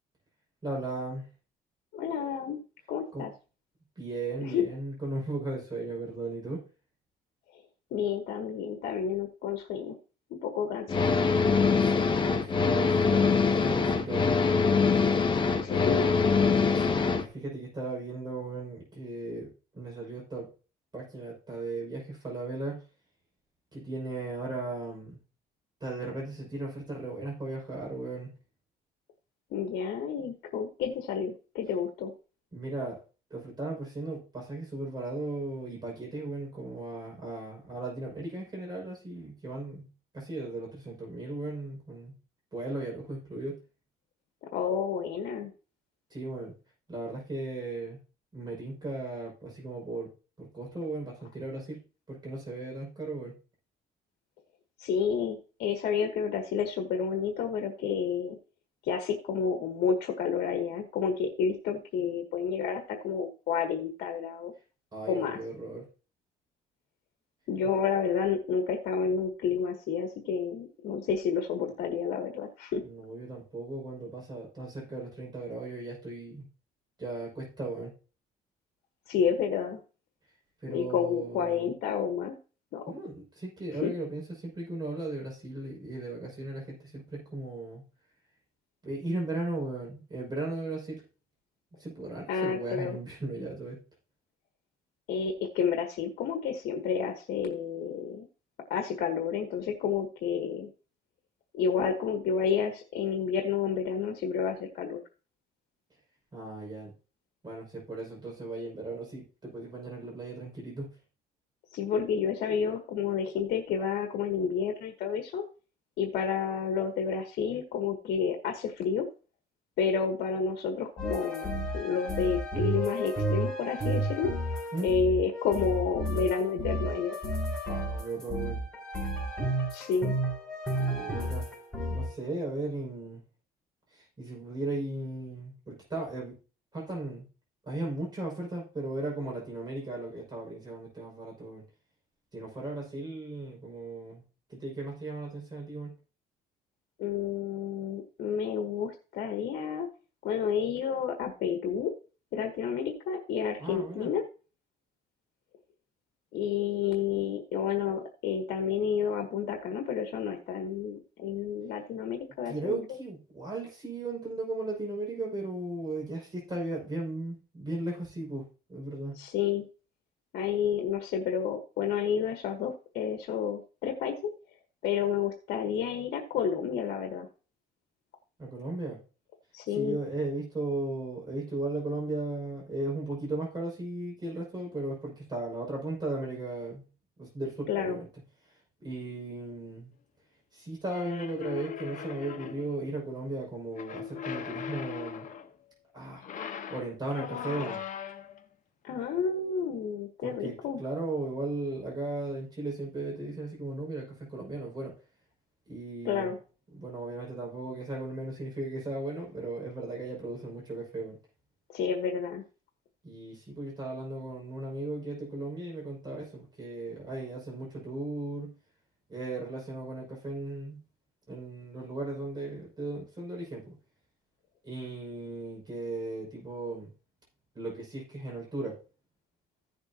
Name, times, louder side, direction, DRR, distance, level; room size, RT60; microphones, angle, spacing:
voice 1, 0.6-1.2 3.1-3.3 4.0-6.6 11.7-14.2 16.7-20.5 20.9-22.8 23.7-25.2 25.8-28.3 32.5-33.0 33.3-39.9 40.1-42.1 42.5-43.6 46.1-46.5 46.9-48.0 48.3-50.1 50.4-51.8 52.1-53.3 64.9-65.9 67.6-67.7 72.8-76.4 77.0-77.9 80.6-81.7 82.9-87.8 88.8-91.0 91.8-93.8 106.3-106.9 107.4-110.9 124.7-124.9 127.7-128.6 130.8-131.4 131.9-133.2 133.9-136.3 136.7-137.2 137.7-141.6 142.3-144.2 144.5-145.9 153.6-154.1 162.4-169.2 178.4-179.0 179.7-186.8 187.2-188.1 188.8-189.9 190.5-195.3 195.9-196.2 196.7-197.8 200.2-204.9 205.7-206.3 206.7-211.2 213.0-218.5 219.1-220.8 221.3-223.7 224.6-226.9 227.5-228.8, right 2 dB, 25° right, -2 dB, 6.1 m, -36 dB
voice 2, 1.9-2.6 2.9-3.3 4.4-4.6 7.5-7.6 7.9-10.0 10.3-11.1 15.6-16.1 29.5-32.1 44.4-45.5 54.8-58.4 58.8-64.5 65.0-65.4 67.5-72.8 79.1-79.8 80.7-82.4 82.7-82.8 83.8-83.9 92.3-93.0 95.1-98.3 98.7-100.7 101.5-105.0 111.7-115.4 116.0-119.1 119.8-124.3 124.8-127.2 129.7-130.1 147.0-149.9 150.2-151.9 152.3-154.2 156.3-162.8 169.2-169.6 170.3-174.2 174.8-177.3 179.5-180.0 187.7-188.0 198.8-200.8 206.0-206.4 211.7-212.4, left 7 dB, 70° left, 4 dB, 1.4 m, -30 dB
Drive on lawnmower, 10.9-17.2, left 5 dB, 30° left, 1.2 m, -24 dB
sound 1, 121.0-132.2, right 1 dB, 5° left, 5.6 m, -32 dB
sound 2, 190.9-192.7 193.7-195.5 196.1-198.4, left 8 dB, 50° left, 1.1 m, -39 dB
15.0 x 6.8 x 2.9 m, 0.35 s
cardioid pair, 110°, 17 cm